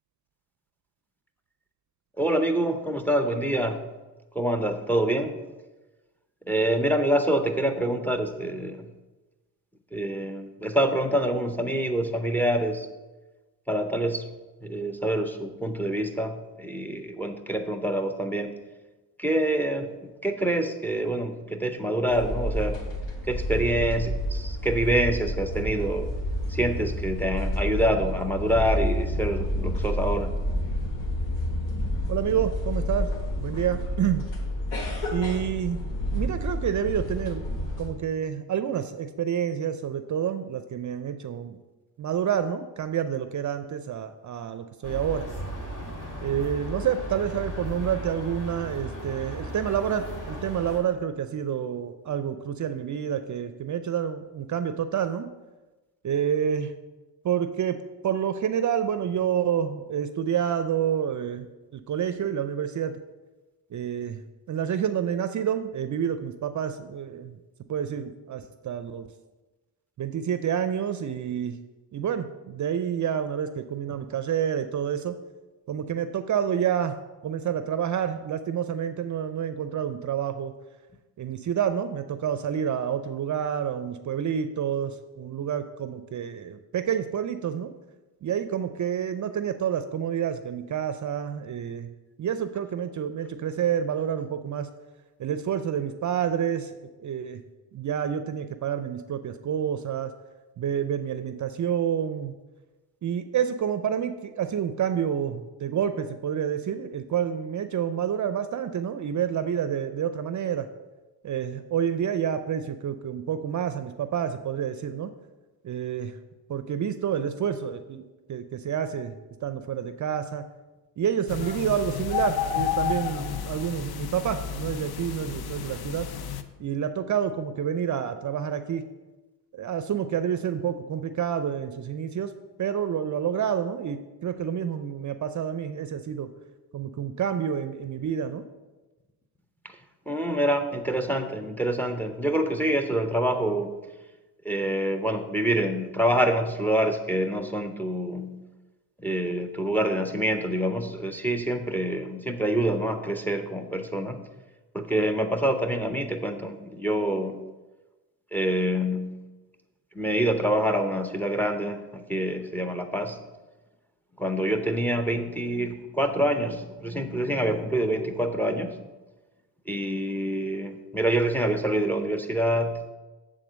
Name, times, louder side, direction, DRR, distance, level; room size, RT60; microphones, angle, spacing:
voice 1, 2.2-3.8 4.3-5.4 6.5-8.9 9.9-12.9 13.7-14.3 14.6-18.5 19.2-22.8 23.3-26.1 26.5-30.3 73.9-74.0 140.1-143.7 144.4-148.4 149.0-154.2 154.7-157.4 158.3-159.1 159.9-163.2 164.2-168.8 169.7-172.8, right 1 dB, 5° left, 7 dB, 0.6 m, -26 dB
sound 1, 22.1-37.9, equal, 85° left, 1.6 m, -29 dB
voice 2, 32.1-33.1 33.4-34.2 35.1-41.6 42.0-45.3 46.2-55.3 56.0-56.7 57.2-57.8 58.0-61.5 61.7-62.9 63.7-64.2 64.5-67.4 67.7-69.1 70.0-71.6 71.9-75.2 75.7-77.0 77.2-80.5 81.2-87.7 88.2-91.9 92.2-94.7 95.2-96.8 97.0-97.4 97.7-100.1 100.6-102.3 103.0-110.7 111.2-115.1 115.6-116.2 116.5-118.0 118.3-119.1 119.4-120.4 121.0-126.1 126.6-128.8 129.5-132.3 132.6-136.3 136.7-138.4, right 8 dB, 45° right, 11 dB, 0.5 m, -28 dB
sound 2, 44.8-50.8, equal, 45° left, 2.3 m, -36 dB
sound 3, 121.3-126.4, left 8 dB, 60° left, 0.6 m, -31 dB
7.7 x 3.8 x 6.2 m, 1.2 s
cardioid pair, 75°, 42 cm